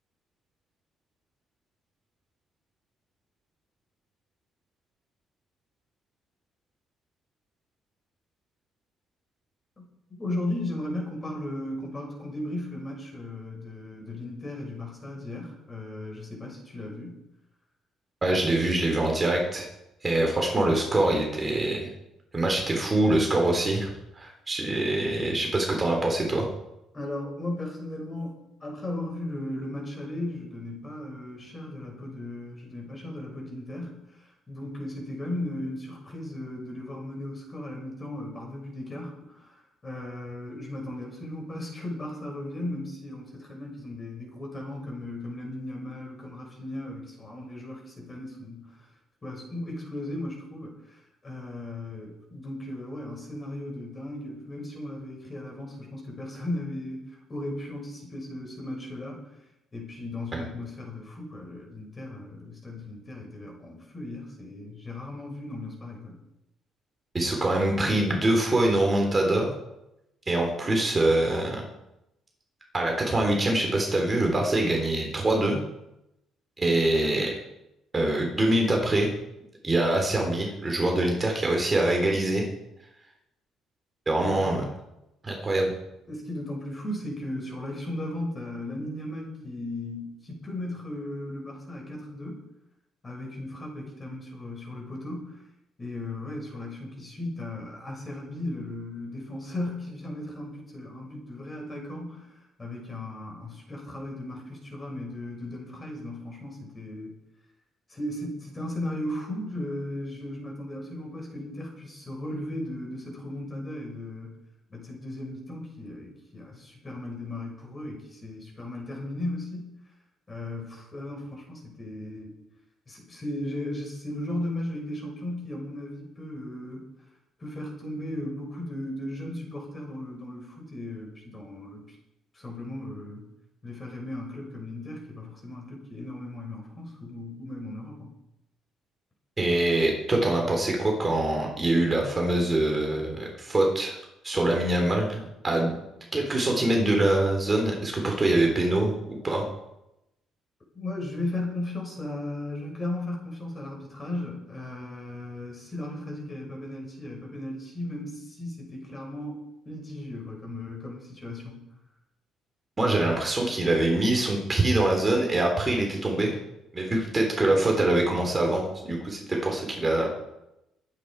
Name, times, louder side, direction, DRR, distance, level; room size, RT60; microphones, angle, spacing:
voice 1, 9.8-17.2 26.9-48.9 49.2-59.2 59.7-66.2 84.1-84.5 86.1-92.5 93.0-95.4 95.8-107.1 107.9-114.3 114.7-119.7 120.3-122.3 122.9-126.9 127.4-132.0 132.3-133.3 133.6-138.1 150.7-159.4 159.6-161.6, left 1 dB, 25° left, 0 dB, 6.1 m, -36 dB
voice 2, 18.2-19.7 20.0-21.9 22.3-23.9 24.2-26.5 60.3-60.4 67.1-69.5 70.3-71.6 72.7-75.6 76.6-77.3 77.9-79.1 79.6-82.5 84.1-84.6 85.2-85.7 139.4-144.0 144.2-145.7 146.1-149.5 162.8-166.3 166.7-170.1, right 1 dB, 20° right, 1 dB, 3.6 m, -24 dB
22.5 x 10.0 x 4.8 m, 0.88 s
cardioid pair, 110°, 0 cm